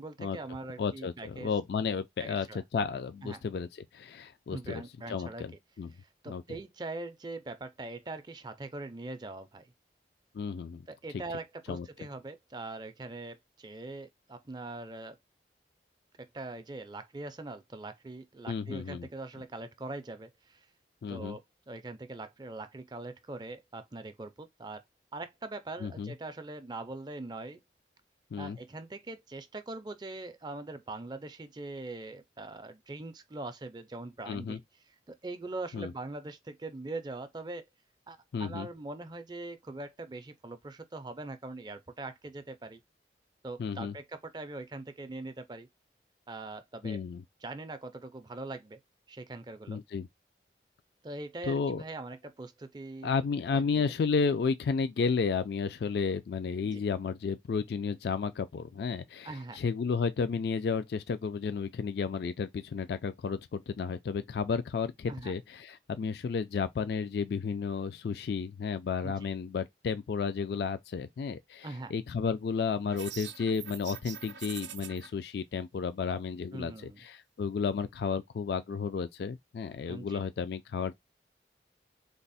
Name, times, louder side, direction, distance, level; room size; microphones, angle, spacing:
voice 1, 0.0-1.5 2.2-2.6 3.2-3.4 4.5-5.4 6.0-9.7 10.9-15.2 16.2-20.7 21.1-24.8 25.1-27.6 28.4-34.6 35.1-37.7 38.1-42.8 43.4-45.7 46.3-47.0 47.4-48.8 49.1-49.8 51.0-53.2 53.5-54.0 56.6-56.8 59.2-59.6 65.1-65.3 69.0-69.3 71.6-71.9 76.5-77.0 79.9-80.2, right 2 dB, 25° right, 0.4 m, -42 dB
voice 2, 0.8-2.5 2.7-3.7 3.9-4.8 5.1-5.5 5.8-5.9 6.3-6.4 10.3-10.8 11.7-11.9 18.5-19.1 21.0-21.4 25.8-26.1 28.3-28.6 34.3-34.6 35.7-35.9 38.3-38.7 43.6-43.9 46.8-47.2 49.7-50.1 51.4-51.8 53.0-80.9, left 5 dB, 65° left, 0.3 m, -32 dB
sound 1, 72.9-75.1, right 10 dB, 75° right, 0.5 m, -44 dB
3.3 x 2.0 x 4.0 m
head